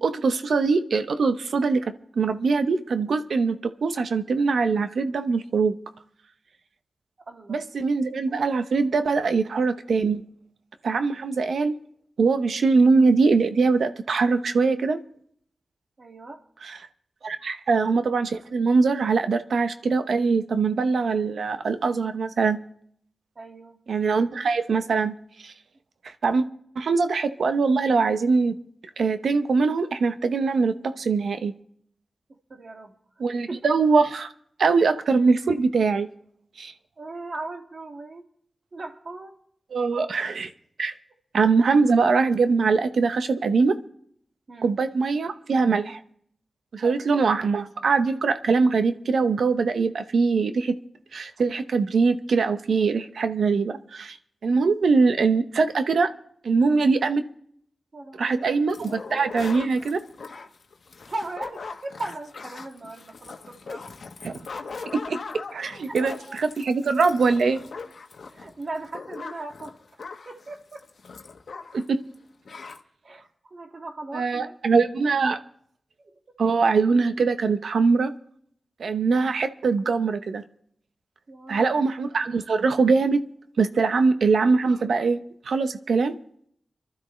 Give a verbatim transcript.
قطة السوسة دي القطط السودا اللي كانت مربيها دي كانت جزء من الطقوس عشان تمنع العفريت ده من الخروج. الله. بس من زمان بقى العفريت ده بدأ يتحرك تاني، فعم حمزة قال وهو بيشيل الموميا دي اللي ايديها بدأت تتحرك شوية كده. ايوه. آه، هما طبعا شايفين المنظر، علاء ده ارتعش كده وقال طب ما نبلغ ال- الأزهر مثلا، ايوه. يعني لو انت خايف مثلا. فعم حمزة ضحك وقال والله لو عايزين آه، تنجوا منهم احنا محتاجين نعمل الطقس النهائي استر يا رب. واللي بيدوخ قوي اكتر من الفول بتاعي. ايه عملت لهم ايه؟ لفوه. آه. عم حمزة بقى راح جاب معلقة كده خشب قديمة، مم. كوباية مية فيها ملح وشريط لونه أحمر، فقعد يقرأ كلام غريب كده والجو بدأ يبقى فيه ريحة زي ريحة كبريت كده أو فيه ريحة حاجة غريبة. المهم ال- ال- فجأة كده الموميا دي قامت راحت قايمة وفتحت عينيها كده. خلاص كلام النهارده خلاص شكرا. ايه ده تخافي حاجات الرعب ولا ايه؟ لا ده حاسه ان انا هاخد انا كده خلاص. آه، عيونها اه عيونها كده كانت حمرا كأنها حتة جمرة كده. علاء ومحمود قعدوا يصرخوا جامد، بس العم العم حمزة بقى ايه خلص الكلام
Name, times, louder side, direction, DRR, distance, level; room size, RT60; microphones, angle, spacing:
voice 1, 0.0-1.8 2.2-5.8 7.5-10.2 10.8-11.7 12.2-15.0 16.6-16.8 17.2-22.6 23.9-25.1 25.4-25.5 26.0-26.4 26.8-28.5 29.0-31.5 33.2-34.3 34.6-36.1 36.6-36.7 39.7-40.5 40.8-40.9 41.3-43.8 44.6-46.0 46.7-50.7 51.1-54.2 54.4-56.1 56.4-57.2 58.2-60.0 64.2-64.4 64.9-67.6 71.7-72.0 74.1-75.4 76.4-78.1 78.8-80.4 81.5-83.2 83.6-86.1, right 4 dB, 85° right, 9 dB, 0.8 m, -22 dB
voice 2, 7.2-7.6 10.9-11.3 16.0-16.4 23.4-23.8 32.3-33.2 33.5-33.7 37.0-38.2 38.7-39.4 44.5-44.8 46.8-47.1 57.9-58.6 61.1-63.9 65.9-66.4 68.3-70.9 73.0-74.6 76.0-76.4 81.3-81.8, right 2 dB, 55° right, 3 dB, 2.1 m, -38 dB
sound 1, 58.7-71.9 72.1-72.2 72.4-72.8, left 4 dB, 75° left, 1.2 m, -40 dB
24.5 x 12.5 x 3.2 m, 0.64 s
cardioid pair, 65°, 0 cm